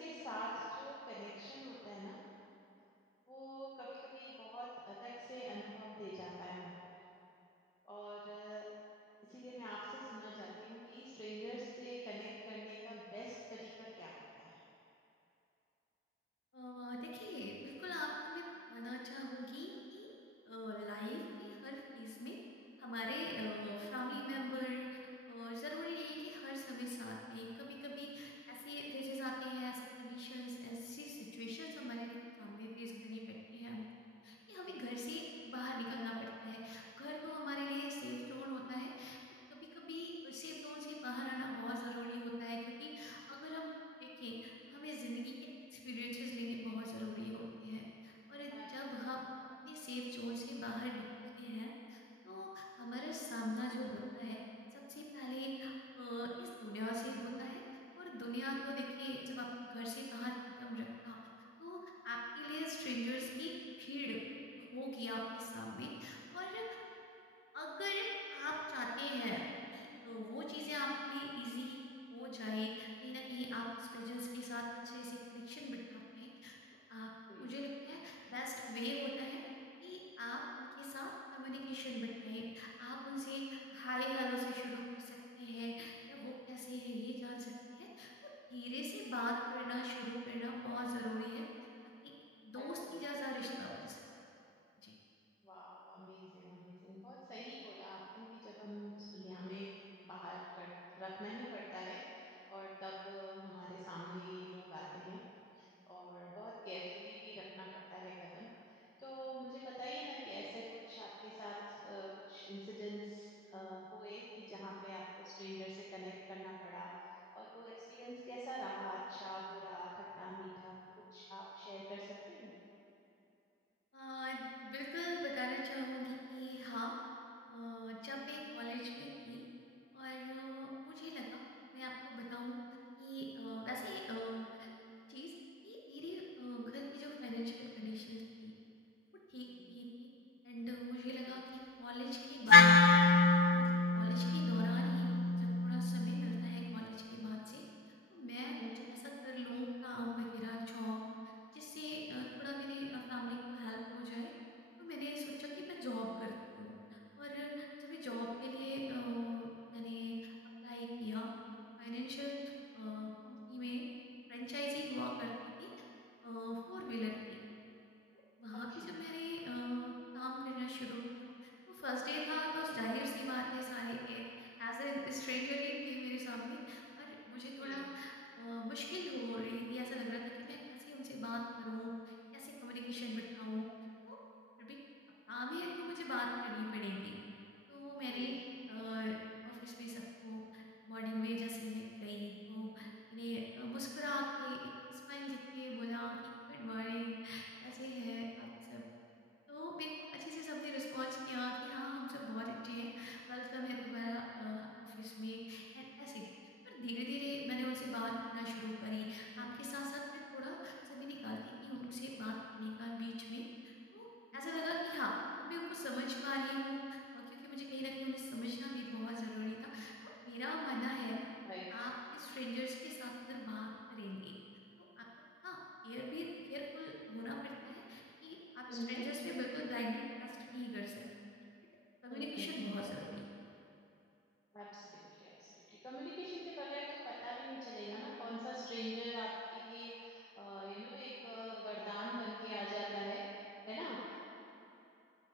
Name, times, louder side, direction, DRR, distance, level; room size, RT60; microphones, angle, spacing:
voice 1, 0.0-2.2 3.3-6.9 7.8-8.7 9.3-14.6 48.5-48.7 77.3-77.4 92.6-92.7 95.4-99.7 100.0-100.7 101.0-105.2 105.5-120.8 121.1-122.5 139.4-139.7 148.6-148.9 158.1-158.3 168.8-168.9 177.6-177.8 188.1-188.3 214.4-214.6 221.4-221.7 228.7-229.0 232.1-232.5 234.5-243.2 243.7-244.4, equal, 20° left, -7 dB, 1.2 m, -47 dB
voice 2, 16.5-20.1 20.5-22.4 22.8-25.0 25.3-32.1 32.4-33.8 34.2-39.2 39.5-43.7 44.0-45.3 45.7-49.2 49.6-54.4 54.7-57.6 57.9-61.2 61.6-63.5 63.8-64.2 64.5-66.8 67.5-69.4 69.7-71.8 72.1-76.6 76.9-77.1 77.4-79.4 79.8-91.4 92.0-92.1 92.4-94.0 94.8-94.9 123.9-126.9 127.5-129.4 129.9-131.4 131.7-132.5 133.0-134.7 135.1-135.3 135.6-138.5 139.3-140.1 140.4-141.4 141.8-142.8 143.5-145.1 145.3-147.6 148.1-148.5 148.9-154.3 154.8-160.3 160.6-161.3 161.8-162.4 162.7-163.8 164.3-165.9 166.2-167.4 168.4-183.7 184.0-184.2 184.6-184.8 185.3-187.1 187.7-188.4 188.7-189.2 189.4-194.6 194.9-198.8 199.5-206.2 206.6-214.1 214.3-221.2 221.7-224.3 225.0-225.1 225.4-225.6 225.8-231.0 232.0-233.2, left 1 dB, 80° left, -1 dB, 1.1 m, -43 dB
Wind instrument woodwind instrument, 142.5-146.8, left 3 dB, 60° left, 0.5 m, -27 dB
10.5 x 7.2 x 8.1 m, 2.7 s
head